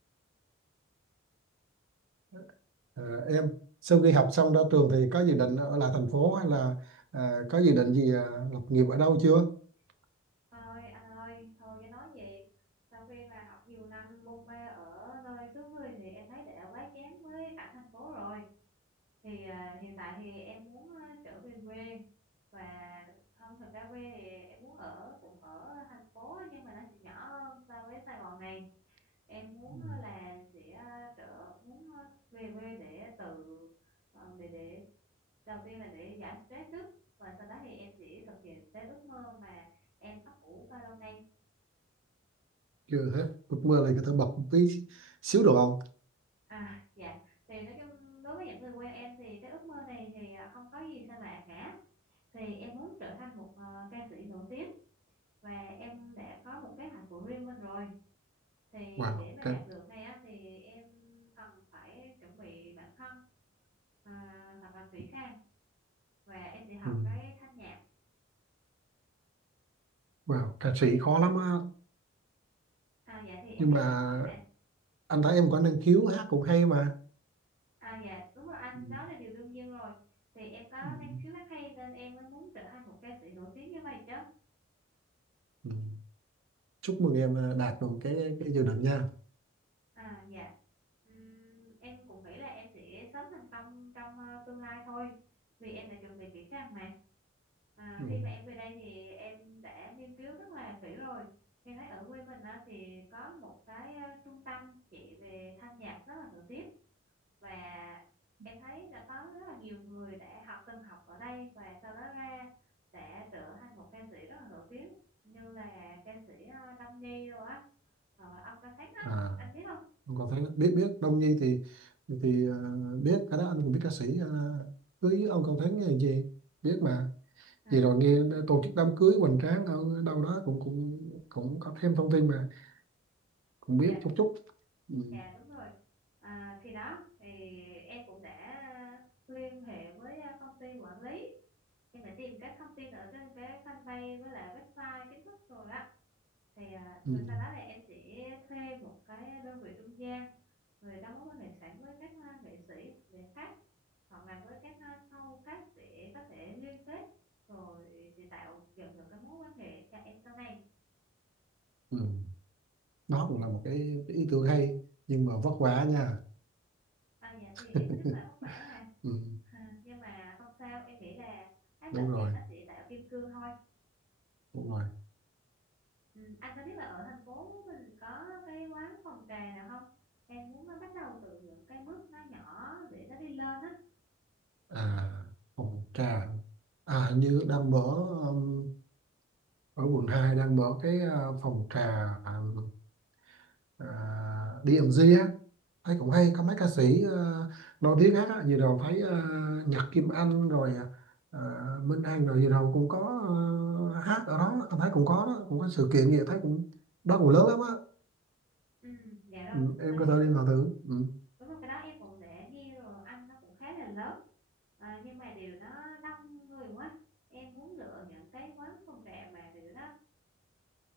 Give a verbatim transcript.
À, em sau khi học xong ra trường thì có dự định ở lại thành phố hay là à, có dự định gì à, lập nghiệp ở đâu chưa? Ơi anh ơi, thôi cái nói gì, sau khi mà học nhiều năm bôn ba ở nơi xứ người thì em thấy đã quá chán với cảnh thành phố rồi. Thì à, hiện tại thì em muốn à, trở về quê. Và không, thực ra quê thì em muốn ở cũng ở thành phố nhưng mà nó sẽ nhỏ hơn so với Sài Gòn này. Em muốn á là sẽ à, trở muốn à, về quê để tự ờ, để để đầu tiên là để giải stress trước, và sau đó thì em sẽ thực hiện cái ước mơ mà em ấp ủ bao lâu nay. Chưa hết ước mơ này có thể bật một tí xíu được không? À dạ, thì nói chung đối với những người quen em thì cái ước mơ này thì à, không có gì xa lạ cả. Thì em muốn trở thành một ờ, ca sĩ nổi tiếng, và em đã có một kế hoạch của riêng mình rồi. Thì để Wow, mà đạt được này á thì em cần phải chuẩn bị bản thân à, thật là kỹ càng, và em sẽ ừ. học cái thanh nhạc. Wow, ca sĩ khó lắm á, À dạ thì em nhưng mà biết. Dạ. anh thấy em có năng khiếu hát cũng hay mà. À dạ đúng rồi Ừ. anh, đó là điều đương nhiên rồi. Thì em Ừ. có năng khiếu hát hay nên em mới muốn trở thành một ca sĩ nổi tiếng như vậy chứ. Ừ. Chúc mừng em à, đạt được cái cái dự định nha. À dạ. Ừm, em cũng nghĩ là em sẽ sớm thành công trong ờ, tương lai thôi. Vì em đã chuẩn bị kỹ càng mà. À, Ừ. khi mà em về đây thì em đã nghiên cứu rất là kỹ rồi. Em thấy ở quê mình á, thì có một cái ờ, trung tâm chỉ về thanh nhạc rất là nổi tiếng. Và em thấy đã có rất là nhiều người đã học từng học ở đây và sau đó ra đã trở thành một ca sĩ rất là nổi tiếng, như là ca sĩ ờ, Đông Nhi rồi á, hoặc là ông Ca Thắng á, À, anh biết không? không có thấy biết biết Đông Nhi thì thì, thì à, biết cái đó anh cũng biết ca sĩ à, cưới ông Cao Thắng là gì biết mà. Vì À, rồi nghe tổ chức đám cưới hoành tráng ở đâu đó cũng cũng cũng có thêm thông tin mà cũng biết dạ. chút chút. Ừ. Dạ đúng rồi. À, thì đó thì em cũng đã liên hệ với à, công ty quản lý. Em đã tìm các thông tin ở trên cái fanpage với lại website chính thức rồi á. Thì à, Ừ. rồi sau đó là em sẽ thuê một cái đơn vị trung gian, người đóng góp nền sản với các à, nghệ sĩ về khác, hoặc là với các à, show khác để có thể liên kết rồi để tạo dựng được cái mối quan hệ cho em sau này. Ừ. Đó cũng là một cái, cái ý tưởng hay nhưng mà vất vả nha. À dạ thì em biết là vất vả mà. Ừ. À, nhưng mà không sao, em nghĩ là áp lực Đúng thì rồi, nó sẽ tạo kim cương thôi. đúng rồi. Ừ, anh có biết là ở thành phố mình có cái quán phòng trà nào không? Em muốn nó bắt đầu từ những cái bước nó nhỏ để nó đi lên á. À, phòng trà à như đang mở um, ở quận hai đang mở cái uh, phòng trà um, uh, đê em giê á, thấy cũng hay có mấy ca sĩ uh, nổi tiếng hát á, vừa rồi thấy uh, Nhật Kim Anh rồi uh, Minh Anh rồi vừa rồi cũng có uh, hát ở đó anh thấy cũng có đó, cũng có sự kiện gì thấy cũng đó cũng lớn lắm á. Ừ, dạ Ừ, rồi. em có thể đi vào thử. Ừ. Đúng rồi, cái đó em cũng để nghe rồi anh, nó cũng khá là lớn. À, nhưng mà điều nó đông người quá. Em muốn lựa những cái quán phòng trà mà điều nó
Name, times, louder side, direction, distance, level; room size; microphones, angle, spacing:
voice 1, 3.0-3.5 3.8-6.7 7.1-9.6 29.7-29.9 42.9-45.8 59.0-59.6 66.8-67.1 70.3-71.7 73.6-74.3 75.1-77.0 78.8-78.9 80.8-81.2 85.6-85.9 86.8-89.1 98.0-98.2 119.0-119.3 120.1-124.7 125.0-126.3 126.6-127.1 127.7-132.5 133.7-134.3 134.9-135.2 147.0-147.4 161.9-162.2 163.1-164.8 165.1-166.2 167.7-168.1 168.5-168.6 169.0-169.4 171.9-172.3 174.5-174.9 184.7-185.2 185.6-186.4 186.9-188.7 189.8-192.7 193.8-195.4 195.8-200.9 201.3-206.6 207.0-207.8 209.5-211.1, right 4 dB, 85° right, 0.5 m, -27 dB
voice 2, 10.5-12.4 12.9-18.4 19.2-22.0 22.5-29.0 29.3-33.7 34.1-34.8 35.5-36.9 37.2-39.7 40.0-41.2 46.5-51.8 52.3-54.7 55.4-57.9 58.7-63.2 64.0-65.3 66.3-67.8 73.1-74.4 77.8-79.9 80.3-84.3 89.9-90.5 91.0-95.1 95.6-96.9 97.8-101.3 101.6-106.7 107.4-108.0 108.4-112.5 112.9-114.9 115.2-117.6 118.2-119.8 127.6-127.9 133.8-134.0 135.1-135.7 136.2-139.0 139.3-141.3 141.9-145.9 146.6-150.3 150.8-153.5 154.1-157.0 157.5-160.6 167.2-168.9 169.4-171.5 171.8-173.5 176.1-179.8 180.3-183.8 208.8-209.6 209.9-210.1 211.4-214.2 214.8-216.9 217.3-219.9, right 1 dB, 45° right, 2.0 m, -48 dB
4.7 x 2.4 x 3.4 m
head